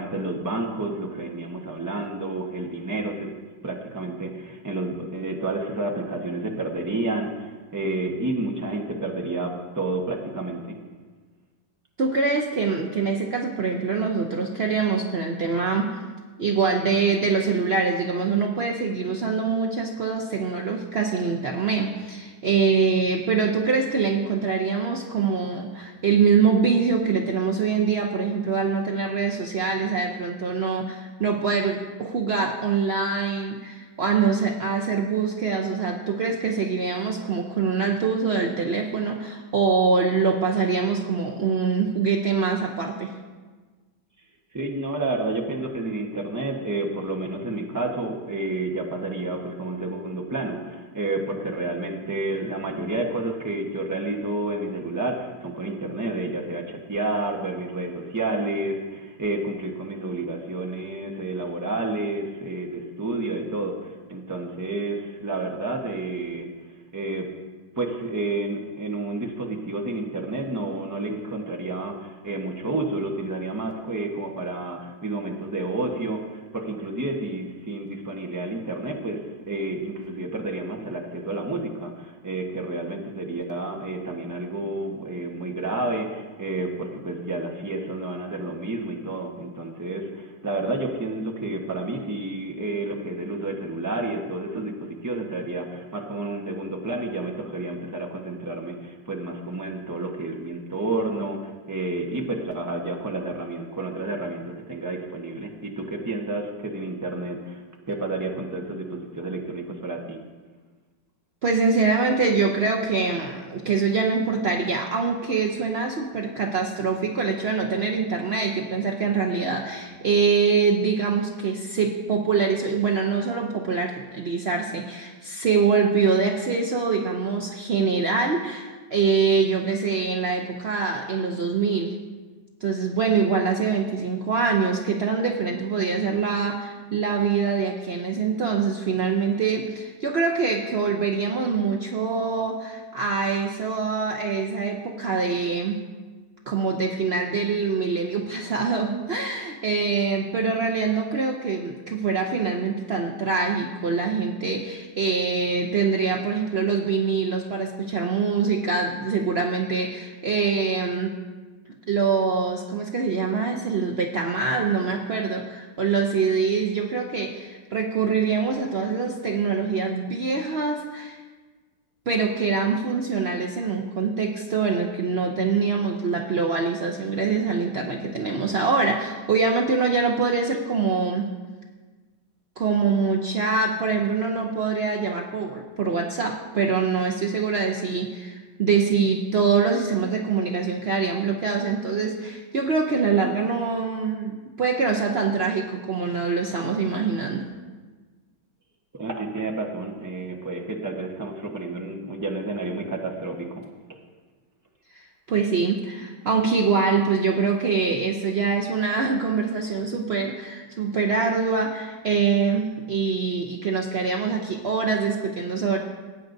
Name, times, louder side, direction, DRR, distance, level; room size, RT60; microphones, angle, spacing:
voice 1, 0.0-3.3 3.6-10.6 44.5-66.5 66.9-67.3 67.8-79.2 79.5-110.2 199.0-203.6 203.9-204.0, right 2 dB, 15° right, 1 dB, 0.7 m, -30 dB
voice 2, 12.0-16.0 16.4-43.1 111.4-131.9 132.6-145.8 146.5-161.1 161.9-171.2 172.1-181.2 182.6-197.5 204.9-215.8, right 5 dB, 75° right, 1 dB, 0.5 m, -24 dB
18.5 x 9.3 x 2.6 m, 1.4 s
omnidirectional pair, 2.0 m